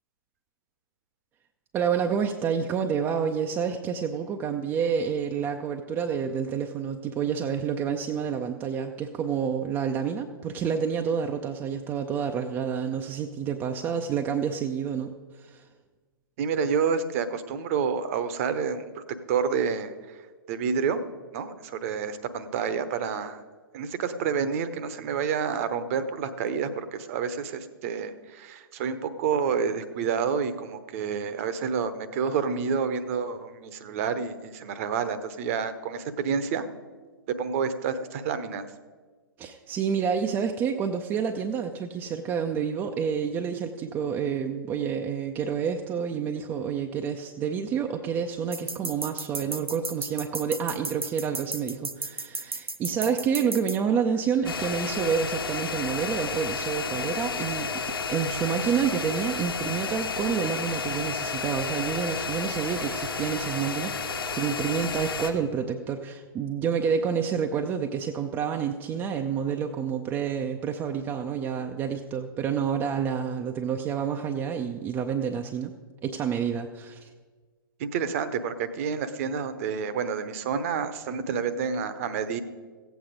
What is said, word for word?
Hola, buena, ¿cómo está? ¿Y cómo te va? Oye, sabes que hace poco cambié eh, la cobertura de- del teléfono, tipo, ya sabes lo que va encima de la pantalla, que es como la lámina, porque la tenía toda rota, o sea, ya estaba toda rasgada. No sé si a ti te pasa, si la cambias seguido, ¿no? Y mira, yo este, acostumbro a usar eh, un protector de, de vidrio, ¿no? Sobre esta pantalla para, en este caso, prevenir que no se me vaya a romper por las caídas, porque a veces este, soy un poco eh, descuidado y como que a veces lo- me quedo dormido viendo mi celular y, y se me resbala. Entonces ya con esa experiencia te pongo estas, estas láminas. Sí, mira, y ¿sabes qué? Cuando fui a la tienda, de hecho aquí cerca de donde vivo, eh, yo le dije al chico, eh, oye, eh, quiero esto, y me dijo, oye, ¿quieres de vidrio o quieres una que es como más suave? No recuerdo cómo se llama, es como de, ah, hidrogel, algo así me dijo. Y sabes qué, lo que me llamó la atención es que me hizo ver exactamente el modelo, el proceso cuál era, y en su máquina que tenía imprimía tal cual la lámina que yo necesitaba. O sea, yo, ya no yo no sabía que existían esas máquinas que imprimían tal cual el protector. Yo me quedé con ese recuerdo de que se compraban en China el modelo como pre, prefabricado, ¿no? Ya, ya listo. Pero no, ahora la, la tecnología va más allá y, y la venden así, ¿no? Hecha a medida. Qué interesante, porque aquí en las tiendas donde, bueno, de mi zona, solamente la venden a, a medida.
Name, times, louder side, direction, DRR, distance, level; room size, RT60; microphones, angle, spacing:
voice 1, 1.7-15.1 15.4-15.7 39.4-57.7 58.1-75.7 76.0-77.1, right 7 dB, 15° right, 4 dB, 0.5 m, -29 dB
voice 2, 16.4-20.2 20.5-21.0 21.3-23.4 23.7-36.7 37.4-38.7 77.8-82.4, right 6 dB, 35° right, 12 dB, 0.9 m, -29 dB
sound 1, 48.5-53.8, right 3 dB, 85° right, 0.6 m, -34 dB
sound 2, 54.4-65.3, left 5 dB, 70° left, 1.3 m, -31 dB
15.5 x 8.2 x 5.1 m, 1.4 s
figure-of-eight pair, 115°, 12 cm